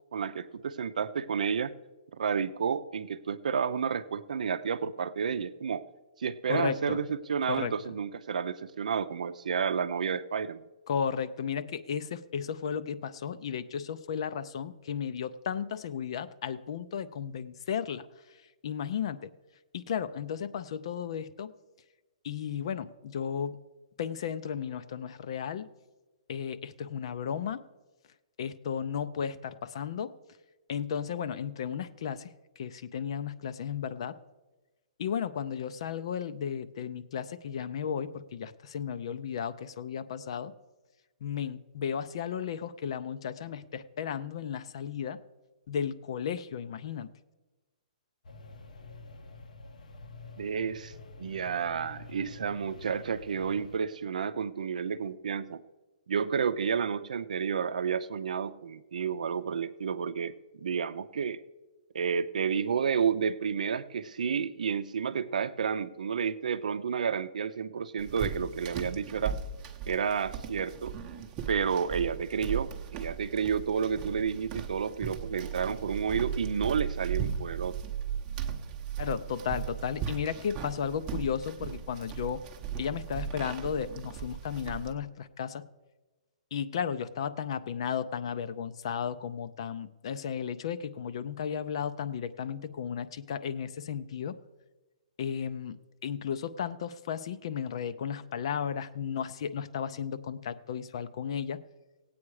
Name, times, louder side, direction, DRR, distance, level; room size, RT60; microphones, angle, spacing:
voice 1, 0.1-1.7 2.1-5.8 6.2-10.6 50.4-50.9 51.2-55.6 56.1-61.4 61.9-69.4 69.8-70.9 71.5-77.8, right 6 dB, 70° right, 13 dB, 0.6 m, -31 dB
voice 2, 6.5-7.0 7.5-7.7 10.9-18.1 18.6-19.3 19.7-21.5 22.2-23.6 24.0-25.7 26.3-27.6 28.4-30.1 30.7-32.3 32.6-34.2 35.0-40.5 41.2-45.2 45.7-47.1 79.0-82.5 82.8-85.7 86.5-94.4 95.2-101.6, left 7 dB, 45° left, 14 dB, 0.5 m, -34 dB
sound 1, 48.2-53.8, left 3 dB, 80° left, 1.0 m, -48 dB
sound 2, 68.0-84.9, right 8 dB, 20° right, 0.8 m, -37 dB
17.0 x 8.6 x 4.8 m, 1.2 s
hypercardioid pair, 170°, 4 cm